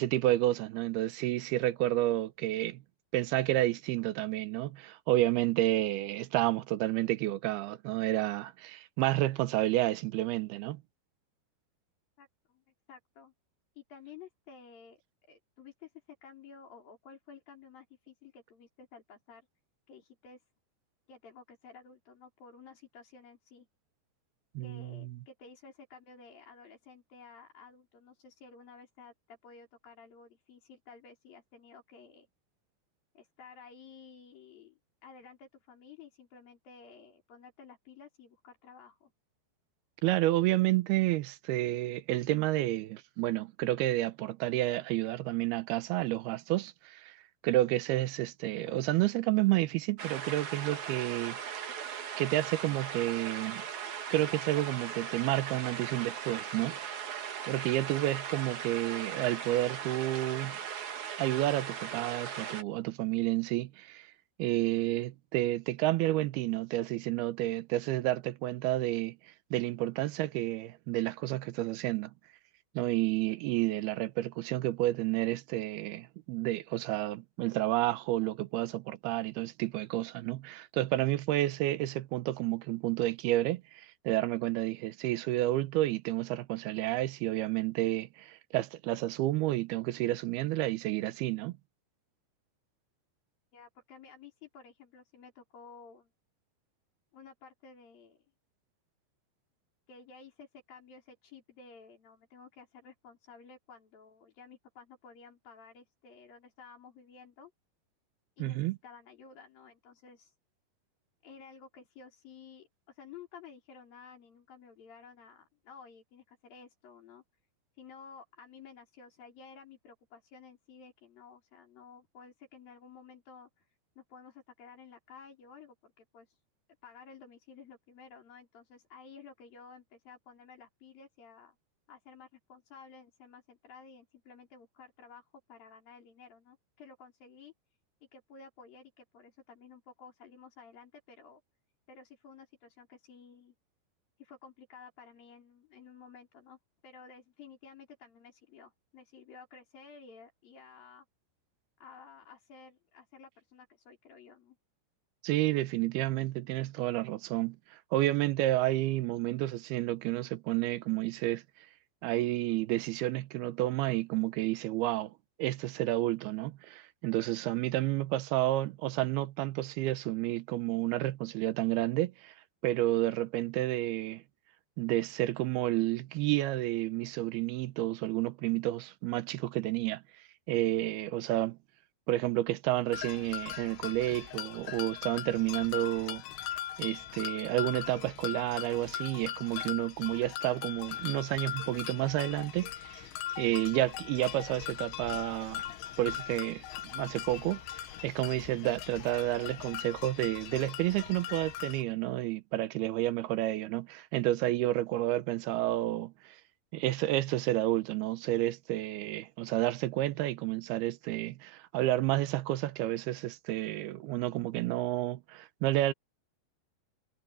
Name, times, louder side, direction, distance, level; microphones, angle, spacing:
voice 1, 0.0-2.8 3.1-10.8 24.6-25.2 40.0-47.2 47.4-51.4 52.2-53.6 54.1-57.0 57.5-60.6 61.2-64.1 64.4-69.2 69.5-72.1 72.8-91.5 108.4-108.8 155.2-157.6 157.9-161.4 162.0-165.1 165.4-172.3 172.6-174.2 174.8-180.0 180.5-181.6 182.1-186.2 186.8-193.1 193.4-195.6 196.0-196.6 196.9-206.4 206.7-215.9, right 16 dB, 75° right, 2.6 m, -30 dB
voice 2, 12.2-12.6 12.9-13.3 13.7-15.0 15.3-19.4 19.9-20.4 21.1-23.7 24.6-32.3 33.1-39.1 93.5-96.1 97.1-98.2 99.9-107.5 108.4-110.4 111.2-117.2 117.8-123.7 124.0-126.4 126.8-131.6 131.9-135.2 135.5-137.5 138.1-141.4 141.9-143.5 144.2-146.6 146.8-151.1 151.8-154.6, left 5 dB, 55° left, 6.5 m, -53 dB
sound 1, 50.0-62.6, right 8 dB, 50° right, 2.7 m, -39 dB
Cowbells Herd of Cows Austrian Alps, 182.9-201.8, left 12 dB, 90° left, 3.8 m, -40 dB
omnidirectional pair, 5.1 m